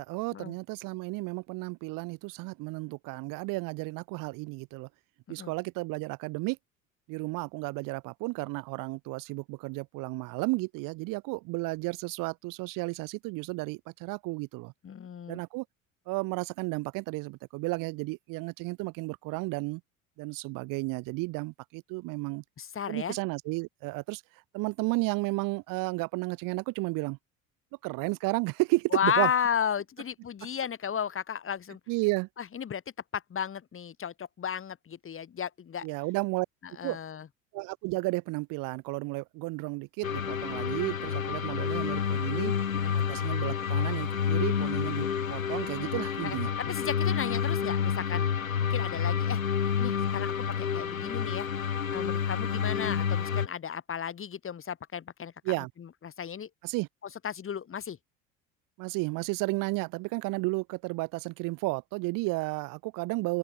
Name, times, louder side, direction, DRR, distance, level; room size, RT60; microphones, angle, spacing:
voice 1, 0.0-4.9 5.3-6.6 7.1-14.7 15.3-15.6 16.1-19.8 20.2-22.4 22.9-24.2 24.5-27.2 27.8-29.3 31.9-32.3 35.8-36.5 36.8-37.0 37.5-42.5 42.9-46.5 55.4-55.7 56.6-56.9 58.8-63.4, right 24 dB, 55° right, 1.7 m, -33 dB
voice 2, 14.8-15.4 22.6-23.2 28.9-31.8 32.4-32.8 33.1-35.9 36.8-37.3 42.7-42.9 46.2-48.3 48.6-49.4 49.8-51.5 51.9-56.5 57.2-58.0, left 8 dB, 30° left, 4.3 m, -34 dB
sound 1, 40.0-53.5, left 7 dB, 90° left, 0.9 m, -29 dB
open air
figure-of-eight pair, 65°, 40 cm